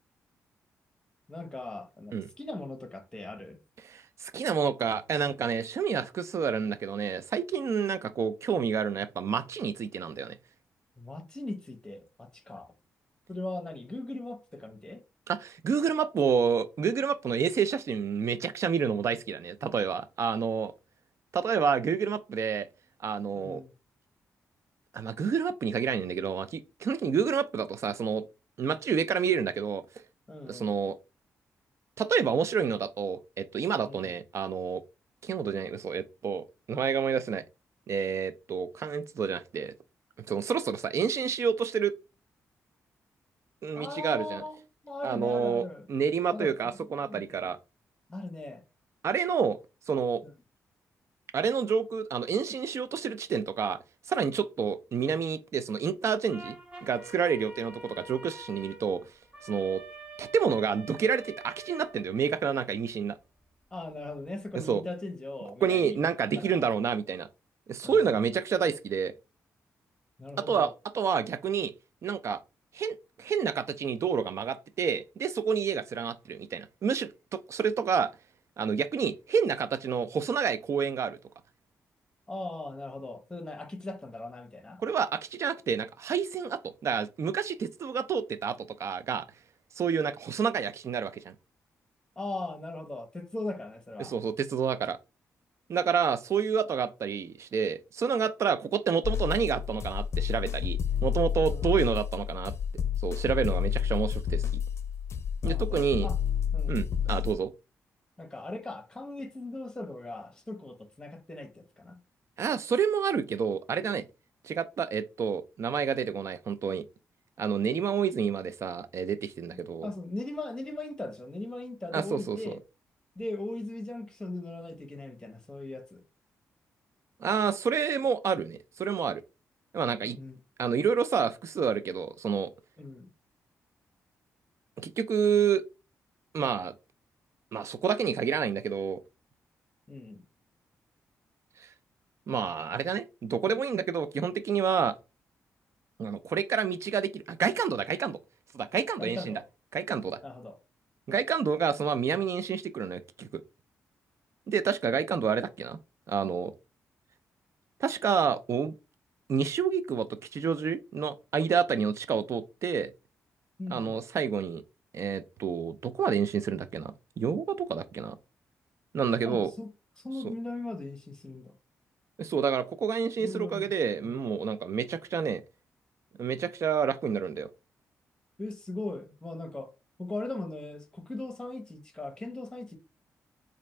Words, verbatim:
なんか、なんか好うん。きなものとかってある？好きなものか。え、なんかね、趣味は複数あるんだけどね、最近なんかこう、興味があるのはやっぱ街についてなんだよね。街について、街か。それは何？ Google マップとか見て？あ、Google マップを、Google マップの衛星写真めちゃくちゃ見るのも大好きだね。例えば、あの、例えば Google マップで、あの、うん。あ、まあ、Google マップに限らないんだけど、まあ、き基本的に Google マップだとさ、その、街上から見れるんだけど、うんうん。その、例えば面白いのだと、えっと、今だうん。とね、あの、キーノートじゃない、嘘、えっと、名前が思い出せない。えーっと、関越道じゃなくて、その、そろそろさ、延伸しようとしてるうん道があるじゃん。ああ、ああるね、あるあの、る。練馬というか、あうん。そこのあたりから、あるね。あれの、その、うん。あれの上空、あの、延伸しようとしてる地点とか、さらにちょっと南に行って、そのインターチェンジが作られる予定のとことか上空写真で見ると、その、建物がどけられていて空き地になってんだよ。明確ななんか意味深な。ああ、なるほどね。そこにインターそう。チェンジをここに未来になんかできるんだろうな、みたいな。そういうのがめちゃくちゃ大好きで、なるあとは、ほど。あとは逆になんか変、変な形に道路が曲がってて、で、そこに家が連なってるみたいな。むしろ、とそれとか、あの逆に変な形の細長い公園があるとか。ああ、なるほど。それな、空き地だったんだろうな、みたいな。これは空き地じゃなくて、なんか廃線跡。だから昔鉄道が通ってた跡とかが、そういうなんか細長い空き地になるわけじゃん。ああ、なるほど。鉄道だからね、それは。そうそう、鉄道だから。だから、そういう跡があったりして、そういうのがあったら、ここってもともと何があったのかなって調べたり、もともとどういうのだったのかなって、そう、調べるのがめちゃくちゃ面白くて好き。で、あ、特に、あ、うん。うん、あ、どうぞ。なんかあれか、関越自動車道が首都高と繋がってないってやつかな。あ、それもあるけど、あれだね。違った。えっと、名前が出てこない、本当に。あの、練馬大泉までさ、えー出てきてんだけあ、ど、そう、練馬、練馬インターでしょ？練馬インターであ、降そうそうそう。りて、で、大泉ジャンクションで乗らないといけないみたいな、そういうやつ。ああ、それもあるね。それもある。まあなんかい、うん。あの、いろいろさ、複数あるけど、その、うん。結局、まあ、まあそこだけに限らないんだけど、うん。まあ、あれだね。どこでもいいんだけど、基本的には、あの、これから道ができる。あ、外環道だ、外環道。そうだ、外環道延伸だ。外環道。外環道だ。なるほど。外環道がそのまま南に延伸してくるのよ、結局。で、確か外環道あれだっけなあの、確か、お、西荻窪と吉祥寺の間あたりの地下を通って、あの、うん。最後に、えーっと、どこまで延伸するんだっけな洋画とかだっけななんだけあ、ど、そ、そのそ南まで延伸するんだ。う。そう、だからここが延伸するおかげえでもうなんかめちゃくちゃね、めちゃくちゃ楽になるんだよ。ー、え、すごい。まあなんか、僕あれだもんね、国道さんいちいちか、県道さんいち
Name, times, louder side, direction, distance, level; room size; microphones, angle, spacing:
voice 1, 1.3-3.6 11.0-12.7 13.3-15.0 23.3-23.7 30.3-30.7 33.8-34.1 43.7-44.6 44.8-45.8 46.3-46.8 47.1-47.5 48.1-48.6 50.2-50.3 63.7-66.0 66.4-66.6 67.8-68.1 70.2-70.7 82.3-84.8 92.2-94.1 101.4-101.7 105.4-106.2 106.5-106.9 108.2-112.0 119.8-122.6 123.2-126.0 130.0-130.4 132.8-133.1 139.9-140.2 149.0-149.4 150.2-150.6 163.6-164.0 169.2-169.7 170.0-171.5 173.2-173.7 174.0-174.2 178.4-179.7 180.0-182.8, left 2 dB, 15° left, 0.9 m, -39 dB
voice 2, 3.8-10.4 15.3-20.7 21.3-22.7 23.0-23.6 24.9-28.3 28.6-29.8 30.5-31.0 32.0-34.8 35.2-37.4 37.9-39.7 40.3-41.9 43.6-44.4 45.0-47.6 49.0-49.6 49.9-50.2 51.3-53.8 54.1-56.5 56.8-59.1 59.4-59.8 60.2-63.2 64.7-64.8 65.6-67.3 67.7-69.1 70.5-71.7 72.0-72.4 72.7-77.1 77.5-78.1 78.6-81.2 84.8-89.3 89.8-91.3 94.0-95.0 95.7-102.5 103.0-104.4 105.4-106.1 106.7-107.5 112.4-114.0 114.4-116.8 117.4-119.9 121.9-122.5 127.2-129.2 129.7-130.2 130.6-132.5 134.8-135.6 136.3-136.7 137.5-139.0 142.3-144.9 146.0-148.2 148.5-149.4 149.7-150.2 151.1-153.4 154.5-155.8 156.1-156.5 157.8-158.7 159.3-160.1 160.3-162.9 163.7-164.6 164.9-168.2 168.9-169.5 170.2-170.3 172.2-175.4 176.2-177.5, right 6 dB, 55° right, 0.4 m, -29 dB
sound 1, 56.3-62.6, right 2 dB, 20° right, 1.1 m, -47 dB
sound 2, 99.0-107.3, left 8 dB, 50° left, 0.5 m, -30 dB
4.1 x 2.5 x 3.2 m
cardioid pair, 100°, 6 cm